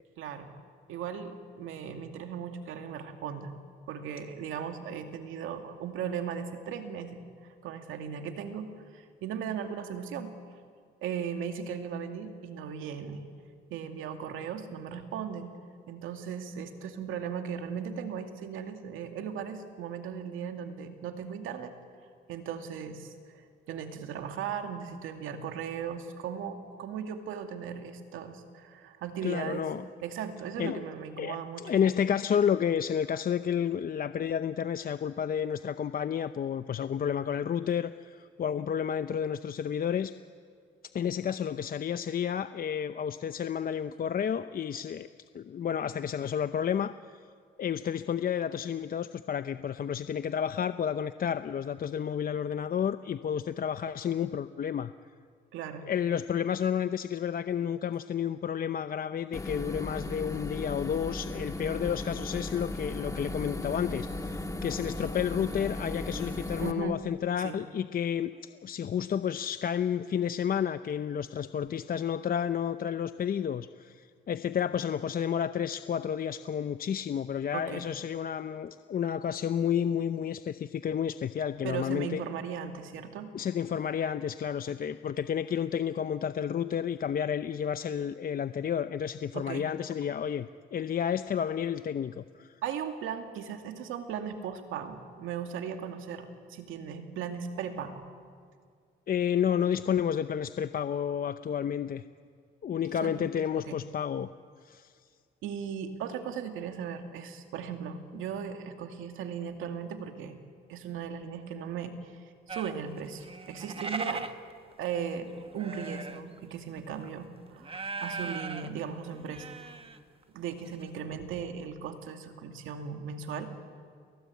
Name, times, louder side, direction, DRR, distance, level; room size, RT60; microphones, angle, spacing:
voice 1, 0.2-0.5 0.9-3.5 3.9-7.3 7.6-10.6 11.0-13.2 13.7-15.5 15.9-21.7 22.3-29.7 30.0-31.7 55.5-55.8 66.1-66.2 66.6-67.0 67.4-67.6 77.5-77.9 81.6-83.3 89.3-89.7 92.6-98.0 103.0-103.2 103.6-103.8 105.4-110.4 110.7-114.3 114.8-119.5 120.3-123.5, right 7 dB, 90° right, 5 dB, 2.4 m, -37 dB
voice 2, 29.2-29.8 30.6-30.8 31.2-40.1 40.9-45.1 45.3-46.9 47.6-54.9 55.8-82.2 83.3-92.5 99.1-102.0 102.6-104.3 104.6-104.9, left 8 dB, 45° left, 11 dB, 0.7 m, -31 dB
sound 1, 59.3-66.7, left 1 dB, 15° left, 1.8 m, -36 dB
sound 2, 112.5-116.4 116.8-117.1 117.6-118.7 119.1-120.0 120.2-120.3 120.6-120.9, right 3 dB, 30° right, 1.6 m, -39 dB
29.5 x 23.0 x 8.4 m, 2.1 s
cardioid pair, 90°, 20 cm